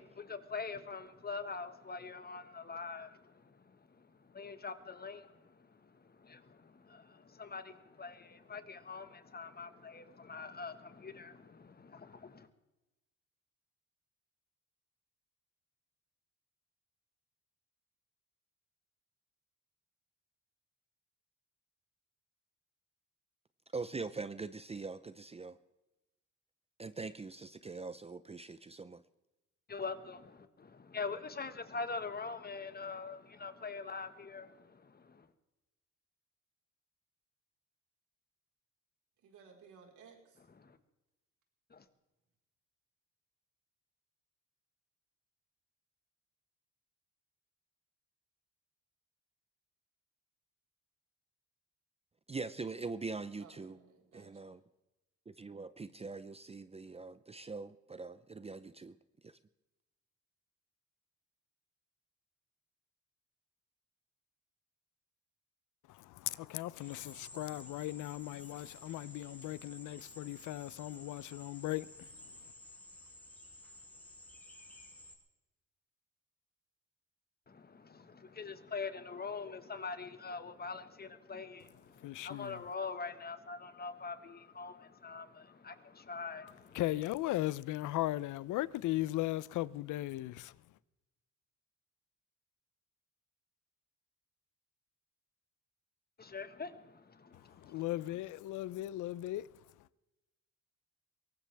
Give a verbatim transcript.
We could play it from Clubhouse while you're on the live. When you drop the link, if uh, somebody can play it. If I get home in time, I'll play it from my uh, computer. O C O family, good to see y'all. Good to see y'all. And thank you, Sister K. Also appreciate you so much. You're welcome. Yeah, we could change the title of the room and uh, you know, play it live here. You're gonna be on X? Yes, it will, it will be on YouTube. Oh, and um, if you uh, P T R, you'll see the uh, the show, but uh, it'll be on YouTube. Yes. Okay, I'm finna subscribe right now. I might watch. I might be on break in the next forty-five, so I'm gonna watch it on break. We could just play it in the room if somebody uh, will volunteer to play it. For sure. I'm on a roll right now, so I don't know if I'll be home in time, but I can try. Okay, your ass been hard at work these last couple days. Sure. Love it, love it, love it.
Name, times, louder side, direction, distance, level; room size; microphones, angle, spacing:
voice 1, 0.0-12.5 29.7-35.3 40.6-40.8 41.7-41.8 77.5-86.8 96.2-97.8, left 4 dB, 30° left, 1.5 m, -44 dB
voice 2, 23.7-25.6 26.8-29.0 52.3-53.8 54.1-54.6 55.3-59.0 59.2-59.4, right 4 dB, 20° right, 0.7 m, -43 dB
voice 3, 39.2-40.5 53.4-54.6, right 6 dB, 80° right, 4.6 m, -59 dB
voice 4, 65.9-72.1 82.0-82.6 86.7-90.5 97.6-99.5, left 16 dB, 85° left, 0.6 m, -37 dB
sound 1, 66.8-75.2, left 1 dB, 5° left, 4.9 m, -54 dB
22.5 x 18.5 x 3.5 m
cardioid pair, 90°, 30 cm